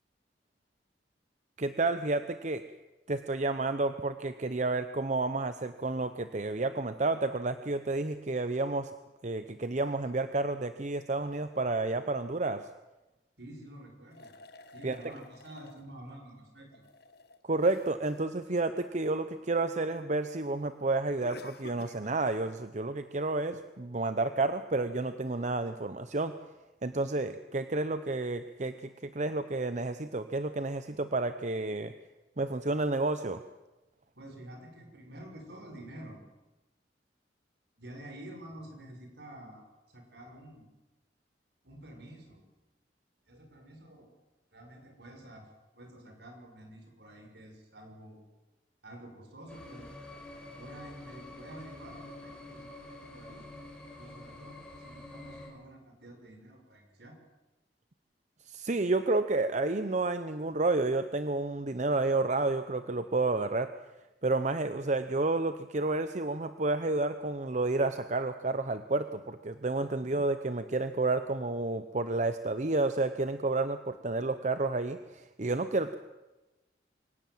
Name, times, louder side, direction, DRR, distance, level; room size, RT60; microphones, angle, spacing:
voice 1, 1.6-2.6 3.1-8.9 9.2-12.7 14.8-15.0 17.4-26.3 26.8-31.9 32.4-33.4 58.4-63.7 64.2-76.0, right 2 dB, 40° right, 10 dB, 0.8 m, -30 dB
voice 2, 13.4-14.4 14.7-16.8 34.1-36.2 37.8-40.7 41.6-42.4 43.3-44.1 44.5-48.3 48.8-50.0 50.5-52.7 53.0-53.5 54.0-57.2, right 1 dB, 70° right, 4 dB, 5.5 m, -49 dB
sound 1, 14.1-15.9 16.6-19.2 21.2-22.6, left 2 dB, 60° left, 1.3 m, -52 dB
sound 2, 49.5-55.5, left 2 dB, 5° left, 6.6 m, -47 dB
24.5 x 17.5 x 7.8 m, 1.1 s
head